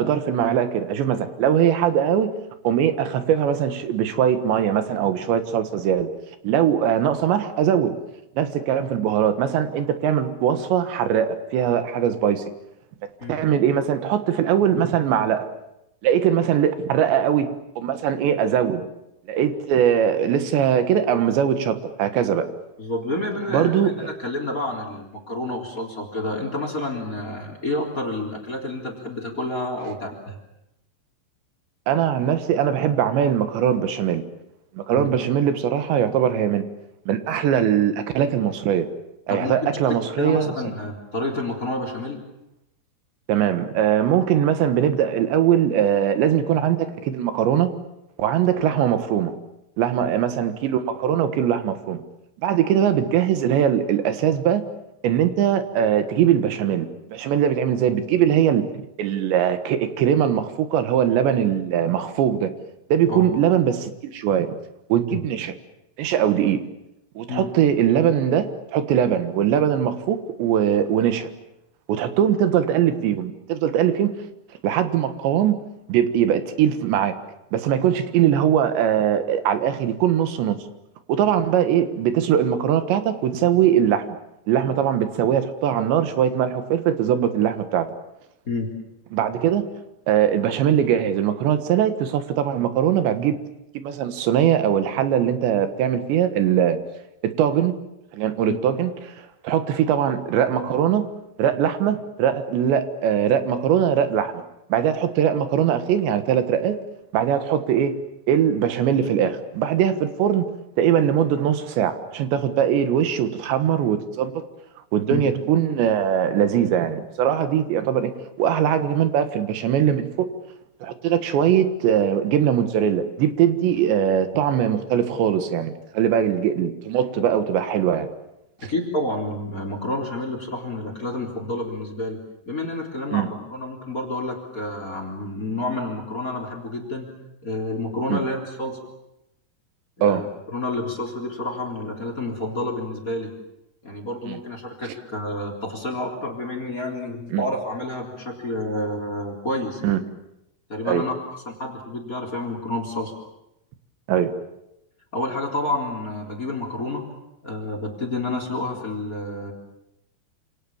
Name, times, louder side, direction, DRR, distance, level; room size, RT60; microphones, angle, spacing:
voice 1, 0.0-2.3 2.7-6.1 6.4-7.9 8.4-12.5 13.3-15.5 16.0-18.9 19.3-22.5 23.5-24.1 31.9-34.2 34.8-36.6 37.1-38.9 39.3-40.7 43.3-47.7 48.2-49.3 49.8-52.0 52.4-54.6 55.0-58.7 59.0-62.5 62.9-64.6 64.9-65.5 66.0-66.6 67.2-71.3 71.9-74.1 74.6-75.6 75.9-77.1 77.5-80.6 81.1-84.2 84.5-87.9 89.1-89.7 90.1-93.4 93.8-96.8 97.2-97.7 98.1-101.1 101.4-104.4 104.7-106.8 107.1-108.0 108.3-110.5 110.8-114.4 114.9-118.1 118.4-120.3 120.8-128.1 133.1-133.3 138.1-138.2 140.0-140.3 144.3-144.4 147.3-147.5 149.8-150.0 150.9-151.1 154.1-154.3, right 9 dB, 80° right, 9 dB, 3.7 m, -21 dB
voice 2, 22.8-30.4 34.9-35.1 39.3-39.5 40.2-42.2 48.7-48.8 50.0-50.1 63.0-63.3 65.1-65.2 67.3-67.5 72.3-72.4 88.4-88.7 98.5-98.6 115.1-115.2 128.6-132.2 132.5-137.1 137.4-138.8 140.0-143.3 143.8-150.1 150.7-151.1 151.4-153.1 155.1-157.1 157.4-159.5, left 2 dB, 20° left, 5 dB, 3.4 m, -29 dB
27.5 x 27.0 x 7.2 m, 0.87 s
omnidirectional pair, 5.1 m